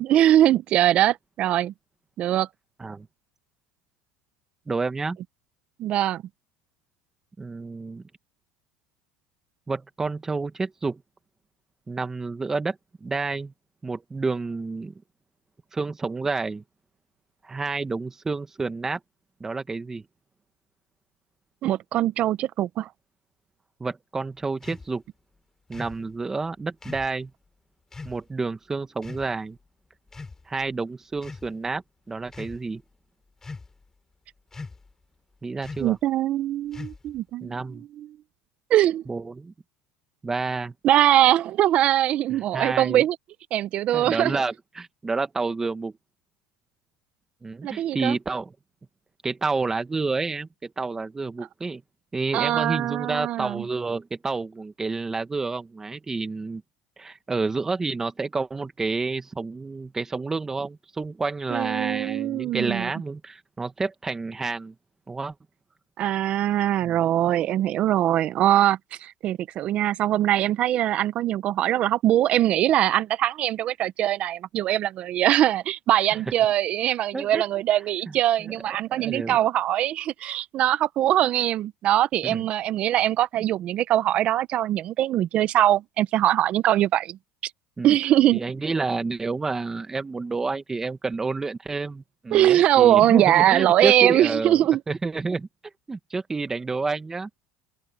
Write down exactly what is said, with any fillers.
Trời đất, rồi, được. À, đố em nhá. Vâng. Ừm, vật con trâu chết dục nằm giữa đất đai, một đường xương sống dài, hai đống xương sườn nát, đó là cái gì? Một con trâu chết gục à? Vật con trâu chết dục nằm giữa đất đai, một đường xương sống dài, hai đống xương sườn nát, đó là cái gì? Nghĩ ra Người chưa? ta, người ta. Năm, bốn, ba, Ba, hai, một, em không biết, hai. em chịu thua. Đó là đó là tàu dừa mục. Ừ. Là cái gì cơ? Thì tàu cái tàu lá dừa ấy em, cái tàu lá dừa mục ấy, thì em có hình dung ra À, tàu dừa, cái tàu của cái lá dừa không? Đấy thì ở giữa thì nó sẽ có một cái sống cái sống lưng đúng không? Xung quanh là những cái lá ừm. nó xếp thành hàng đúng không? À, rồi, em hiểu rồi. Ờ, thì thiệt sự nha, sau hôm nay em thấy ờ, anh có nhiều câu hỏi rất là hóc búa. Em nghĩ là anh đã thắng em trong cái trò chơi này. Mặc dù em là người bày anh chơi, em mặc dù em là người đề nghị chơi, nhưng mà anh có những cái Ừ. câu hỏi nó hóc búa hơn em. Đó, thì em ờ, em nghĩ là em có thể dùng những cái câu hỏi đó cho những cái người chơi sau. Em sẽ hỏi họ những câu như vậy. Ừ. Thì anh nghĩ là nếu mà em muốn đố anh thì em cần ôn luyện thêm. Đấy thì Ồ, dạ, lỗi trước em. khi ờ, trước khi đánh đố anh nhá.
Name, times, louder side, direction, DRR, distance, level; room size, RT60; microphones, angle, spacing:
voice 1, 0.0-1.7 2.2-2.5 5.8-6.2 21.6-22.9 35.8-37.6 38.0-38.1 38.7-39.0 40.8-43.2 43.5-44.4 47.6-48.2 52.3-53.6 61.5-62.9 66.0-87.2 87.4-87.5 87.8-88.4 92.3-94.8, right 12 dB, 45° right, 0.8 m, -22 dB
voice 2, 4.7-5.2 7.4-8.0 9.7-11.0 11.9-13.5 13.8-14.9 15.7-16.6 17.4-19.0 19.4-20.0 23.8-25.0 25.7-27.3 28.0-29.6 30.5-31.8 32.1-32.8 35.4-36.0 37.4-37.8 39.1-39.5 40.2-40.7 42.5-43.0 43.9-45.9 47.4-48.5 49.2-51.8 52.1-56.6 57.0-64.7 65.1-65.3 66.8-67.0 76.1-76.2 77.1-77.4 78.4-78.5 78.9-79.4 82.2-82.4 87.8-88.0 88.3-95.5 95.9-97.3, right 3 dB, 15° right, 1.8 m, -29 dB
sound 1, 24.6-24.9 25.7-26.0 26.8-27.1 27.9-28.2 29.0-29.3 30.1-30.7 31.2-31.5 32.2-32.6 33.4-33.8 34.5-34.9 35.6-36.0 36.7-37.2, left 3 dB, 15° left, 4.0 m, -40 dB
open air
supercardioid pair, 115°, 3 cm